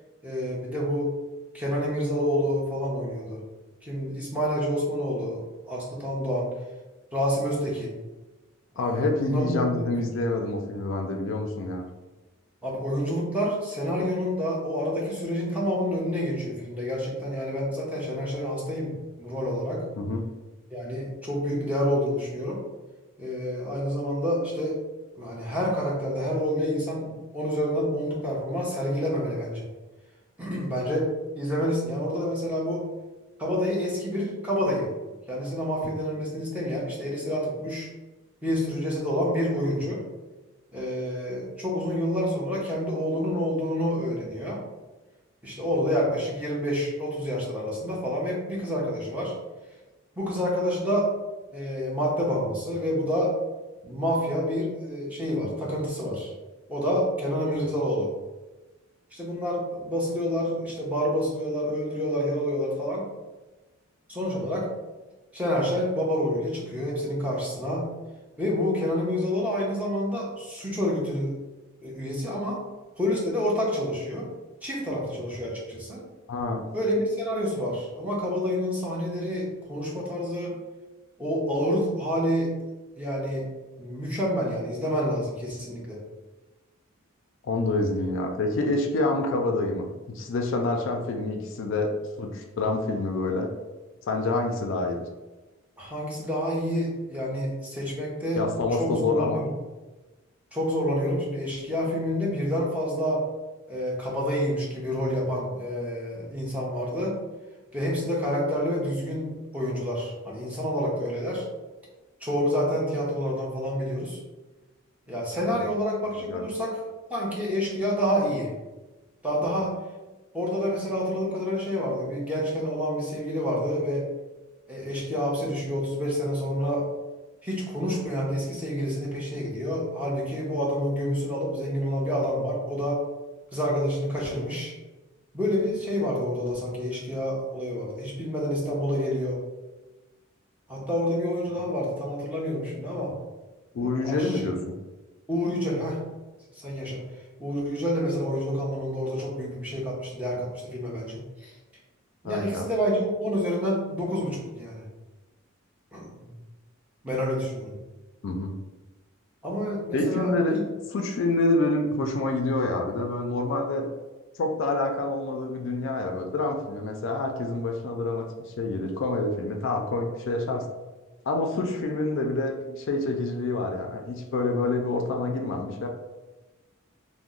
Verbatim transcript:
Ee, bir de bu Kenan İmirzalıoğlu falan oynuyordu. Kim? İsmail Hacı Osmanoğlu, Aslı Tandoğan, Rasim Öztekin. Abi hep izleyeceğim Bunların dedim, izleyemedim o filmi ben de, biliyor musun ya? abi oyunculuklar senaryonun da o aradaki sürecin tamamının önüne geçiyor filmde. Gerçekten yani ben zaten Şener Şen'e hastayım rol olarak. Hı hı. Yani çok büyük bir değer olduğunu düşünüyorum. Ee, aynı zamanda işte yani her karakterde, her rolde insan on üzerinden onluk performans sergilememeli bence. Bence izlemelisin. Yani orada da mesela bu kabadayı eski bir kabadayı. Kendisine mafya denilmesini istemeyen, işte eli silah tutmuş, bir sürü cesedi olan bir oyuncu. Ee, çok uzun yıllar sonra kendi oğlunun olduğunu öğreniyor. İşte oğlu da yaklaşık yirmi beş otuz yaşlar arasında falan ve bir kız arkadaşı var. Bu kız arkadaşı da e, madde bağımlısı ve bu da mafya bir e, şeyi var, takıntısı var. O da Kenan İmirzalıoğlu. İşte bunlar basılıyorlar, işte bar basılıyorlar, öldürüyorlar, yaralıyorlar falan. Sonuç olarak Şener Şen baba rolüyle çıkıyor hepsinin karşısına. Ve bu Kenan İmirzalıoğlu aynı zamanda suç örgütü üyesi ama polisle de ortak çalışıyor. Çift taraflı çalışıyor açıkçası. Ha. Böyle bir senaryosu var. Ama Kabadayı'nın sahneleri, konuşma tarzı, o ağır hali yani mükemmel yani izlemen lazım kesinlikle. Onu da izleyeyim ya. Peki Eşkıya mı Kabadayı mı? İkisi de Şener Şen filmi, ikisi de suç, dram filmi böyle. Sence hangisi daha iyidir? Hangisi daha iyi yani seçmekte Kıyaslaması da çok zor ama. zorlanıyorum. Çok zorlanıyorum. Şimdi Eşkıya filminde birden fazla e, kabadayıymış gibi rol yapan e, insan vardı. Ve hepsi de karakterli ve düzgün oyuncular. Hani insan olarak da öyleler. Çoğunu zaten tiyatrolardan falan biliyoruz. Ya senaryo olarak bakacak olursak sanki Eşkıya daha iyi. Daha daha orada da mesela hatırladığım kadarıyla şey vardı. Bir gençken olan bir sevgili vardı ve e, eşkıya hapse düşüyor otuz beş sene sonra hiç konuşmayan eski sevgilisinin peşine gidiyor. Halbuki bu adamın gömüsünü alıp zengin olan bir adam var. O da kız arkadaşını kaçırmış. Böyle bir şey vardı orada da sanki eşkıya olayı vardı. Hiç bilmeden İstanbul'a geliyor. Hatta orada bir oyuncu daha vardı. Tam hatırlamıyorum şimdi ama Uğur Yücel'i mi aş diyorsun? Uğur Yücel. Heh, sen yaşa. Uğur Yücel de mesela oyunculuk anlamında orada çok büyük bir şey katmıştı, değer katmıştı filme bence. Yani Evet ikisi de ya. bence on üzerinden dokuz buçuk yani. Ben öyle düşünüyorum. Hı hı. Ama Şey mesela bir filmleri, suç filmleri benim hoşuma gidiyor ya. Bir de böyle normalde çok da alakan olmadığı bir dünya ya. Böyle dram filmi mesela, herkesin başına dramatik bir şey gelir. Komedi filmi, tamam, komik bir şey yaşarsın. Ama suç filminin de bir de şey çekiciliği var yani. Hiç böyle böyle bir ortama girmemiş ya.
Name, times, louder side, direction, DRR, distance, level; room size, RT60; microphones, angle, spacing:
voice 1, 0.2-1.1 1.5-3.4 3.8-6.5 7.1-8.0 8.7-9.9 12.6-19.8 20.7-22.6 23.2-24.8 25.1-29.6 30.4-31.1 31.3-32.8 33.4-34.9 35.3-37.9 38.4-40.0 40.7-44.6 45.4-49.3 50.2-51.1 51.5-53.3 53.8-56.3 56.7-58.1 59.1-63.1 64.1-64.7 65.3-67.9 68.4-71.4 71.8-72.6 73.0-74.3 74.6-76.0 76.7-80.6 81.2-82.5 83.0-83.5 83.8-86.0 95.8-98.4 98.8-99.5 100.5-103.2 103.7-107.2 107.7-111.5 112.2-114.2 115.1-116.8 117.1-118.5 119.2-119.8 120.3-124.1 124.7-126.9 127.4-133.0 133.5-134.7 135.3-139.4 140.7-143.1 143.8-144.5 145.3-146.0 146.6-147.0 147.4-151.5 152.2-154.8 155.9-156.3 157.0-157.7 159.4-160.3, equal, 5° right, -5 dB, 0.7 m, -28 dB
voice 2, 8.8-11.8 20.0-20.3 76.3-76.6 87.4-91.9 92.2-93.5 94.1-95.0 98.3-99.4 115.5-115.7 116.2-116.5 143.7-144.7 152.2-152.7 158.2-158.5 159.9-160.6 160.9-163.9 164.4-168.3 168.6-170.7 171.3-175.9, left 2 dB, 60° left, 4 dB, 0.4 m, -27 dB
2.8 x 2.0 x 3.7 m, 1.1 s
head